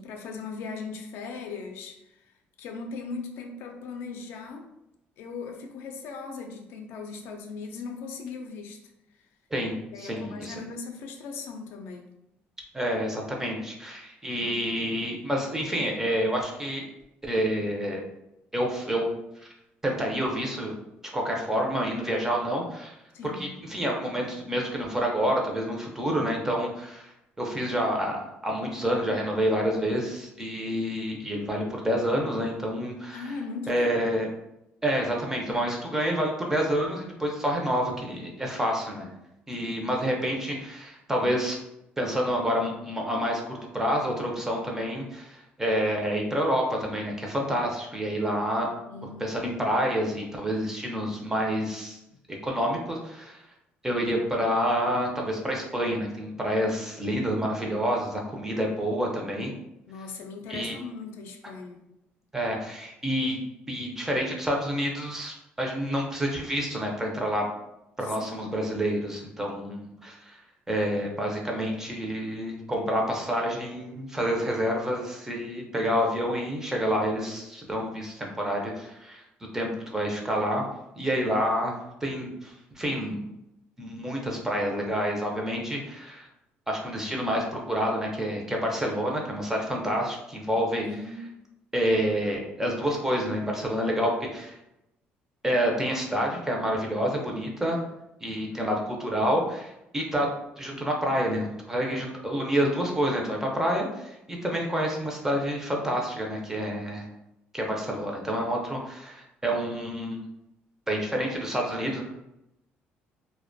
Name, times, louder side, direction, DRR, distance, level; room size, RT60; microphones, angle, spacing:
voice 1, 0.0-2.3 2.6-4.7 5.2-8.8 9.9-12.1 23.1-23.6 33.1-33.9 34.2-34.3 48.9-49.3 59.9-61.8 68.0-68.6 90.8-91.3, left 4 dB, 75° left, 4 dB, 0.4 m, -39 dB
voice 2, 9.5-10.5 12.7-16.8 17.2-18.0 18.5-19.1 19.8-20.7 21.1-22.9 23.2-33.3 33.7-34.3 34.8-39.1 39.5-41.6 42.0-48.7 49.2-52.0 52.3-53.4 53.8-59.5 60.5-60.7 62.3-63.4 63.7-67.5 68.0-70.4 70.7-79.2 79.5-80.7 81.0-83.2 83.8-86.3 86.7-90.9 91.7-94.6 95.4-97.8 98.2-100.3 100.6-107.1 107.5-110.2 110.9-112.0, equal, 10° right, 0 dB, 0.4 m, -28 dB
2.4 x 2.1 x 2.5 m, 0.86 s
cardioid pair, 135°, 4 cm